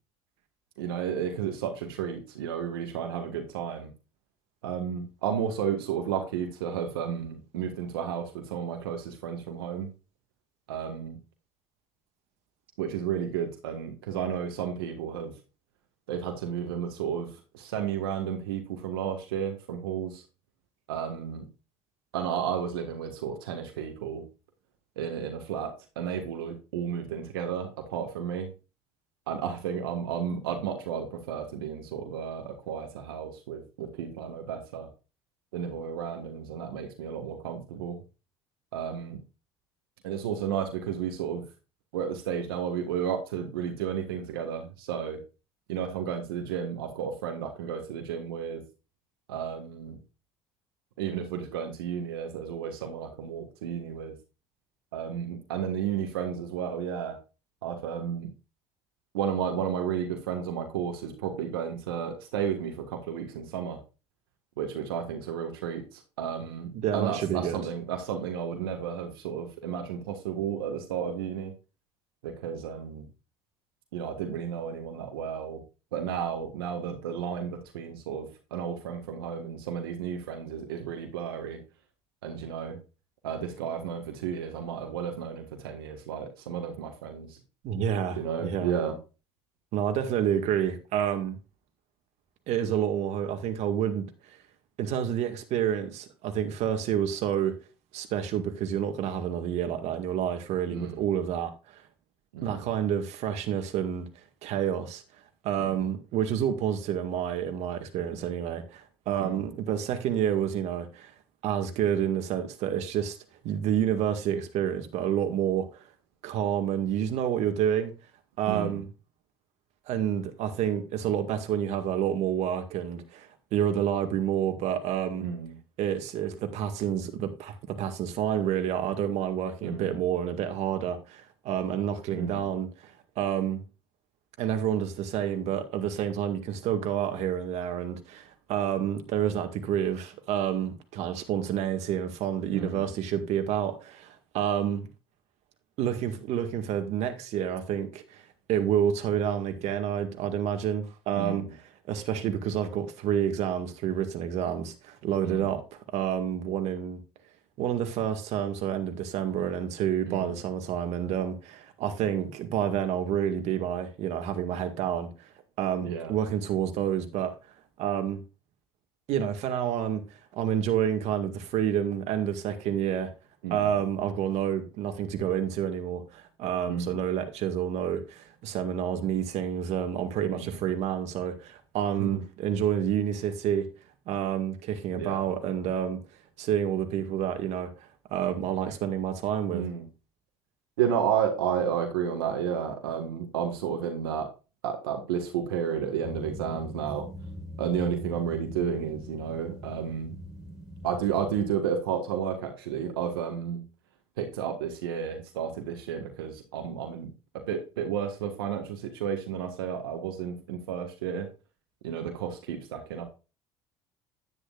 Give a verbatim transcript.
you know, because it, it's such a treat. You know, we really try and have a good time. Um, I'm also sort of lucky to have um, moved into a house with some of my closest friends from home, um, which is really good. And because I know some people have, they've had to move in with sort of semi-random people from last year from halls, um, and I, I was living with sort of ten-ish people in in a flat, and they've all all moved in together apart from me. And I think I'm, I'm, I'd much rather prefer to be in sort of a, a quieter house with, with people I know better than living with randoms, and that makes me a lot more comfortable. Um, and it's also nice because we sort of, we're at the stage now where we, we're up to really do anything together. So, you know, if I'm going to the gym, I've got a friend I can go to the gym with. Um, even if we're just going to uni, there's, there's always someone I can walk to uni with. Um, and then the uni friends as well, yeah. I've... Um, One of my one of my really good friends on my course is probably going to stay with me for a couple of weeks in summer, which which I think is a real treat. Um, yeah, and that that's, should be that's good. something that's something I would never have sort of imagined possible at the start of uni, because um, you know, I didn't really know anyone that well. But now now the the line between sort of an old friend from home and some of these new friends is, is really blurry. And you know, uh, this guy I've known for two years, I might have well have known him for ten years, like some of them are my friends. Yeah, you know, yeah. yeah. No, I definitely agree. Um, it is a lot more. I think I would, in terms of the experience, I think first year was so special because you're not going to have another year like that in your life, really, mm. with all of that, mm. that kind of freshness and chaos, um, which was all positive in my in my experience anyway. Um, but second year was, you know, as good in the sense that it's just the university experience, but a lot more calm, and you just know what you're doing. Um, mm. And I think it's a lot better when you have a lot more work and you're at the library more, but um, mm. it's it's the patterns, the the pattern's fine, really. I, I don't mind working a bit more and a bit harder um, and knuckling down. Um, and everyone does the same, but at the same time, you can still go out here and there, and um, there is that degree of um, kind of spontaneity and fun that university should be about. Um, Looking looking for next year, I think it will toe down again, I'd, I'd imagine, um, mm. especially because I've got three exams, three written exams loaded mm. up, um, one in one in the first term, so end of December, and then two by the summertime. And um, I think by then I'll really be my, you know, having my head down, um, yeah. working towards those. But, um, you know, for now I'm, I'm enjoying kind of the freedom end of second year. Um, I've got no nothing to go into anymore, um, mm. so no lectures or no seminars, meetings. Um, I'm pretty much a free man, so I'm enjoying the uni city, um, kicking about, yeah. and um, seeing all the people that, you know, um, I like spending my time with. Mm. Yeah, no, I, I, I agree on that. Yeah, um, I'm sort of in that, that that blissful period at the end of exams now, and the only thing I'm really doing is, you know. Um, I do I do do a bit of part-time work actually. I've um picked it up this year, started this year because I'm I'm in a bit bit worse of a financial situation than I say I, I was in, in first year. You know, the costs keep stacking up.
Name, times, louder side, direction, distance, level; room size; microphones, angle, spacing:
voice 1, 0.8-3.9 4.6-9.9 10.7-11.2 12.8-15.3 16.1-20.2 20.9-21.4 22.1-24.2 25.0-28.5 29.3-34.9 35.5-38.0 38.7-39.2 40.0-41.4 41.9-45.2 45.7-48.6 49.3-50.0 51.0-54.1 54.9-57.2 57.6-58.3 59.1-63.8 64.6-71.5 72.2-73.1 73.9-75.6 75.9-81.6 82.2-82.8 83.2-87.4 88.1-89.0 100.7-101.0 102.3-102.7 105.6-105.7 109.2-109.5 118.5-118.8 125.2-125.6 129.6-129.9 132.1-132.5 142.5-142.9 151.1-151.5 155.2-155.6 160.1-160.4 165.8-166.2 173.4-173.8 176.7-177.0 180.3-180.6 182.0-182.2 184.9-185.2 189.5-189.9 190.8-194.3 194.6-197.1 197.6-200.1 200.8-203.6 204.2-211.3 211.8-213.0, right 8 dB, 85° right, 1.6 m, -32 dB
voice 2, 66.7-67.6 87.6-88.7 89.7-91.4 92.5-94.1 94.8-97.5 97.9-101.8 102.4-104.1 104.4-105.0 105.4-111.1 111.4-113.2 113.4-115.8 116.2-117.9 118.4-118.9 119.9-125.2 125.8-133.6 134.4-144.9 145.8-151.4 151.9-155.6 155.9-157.0 157.6-165.3 165.6-167.3 167.8-168.2 169.1-173.1 173.5-183.7 184.1-186.0 186.4-189.6, right 9 dB, 65° right, 1.9 m, -29 dB
sound 1, 196.0-201.5, equal, 5° right, 6.1 m, -42 dB
10.5 x 10.0 x 2.5 m
hypercardioid pair, 70°, 12 cm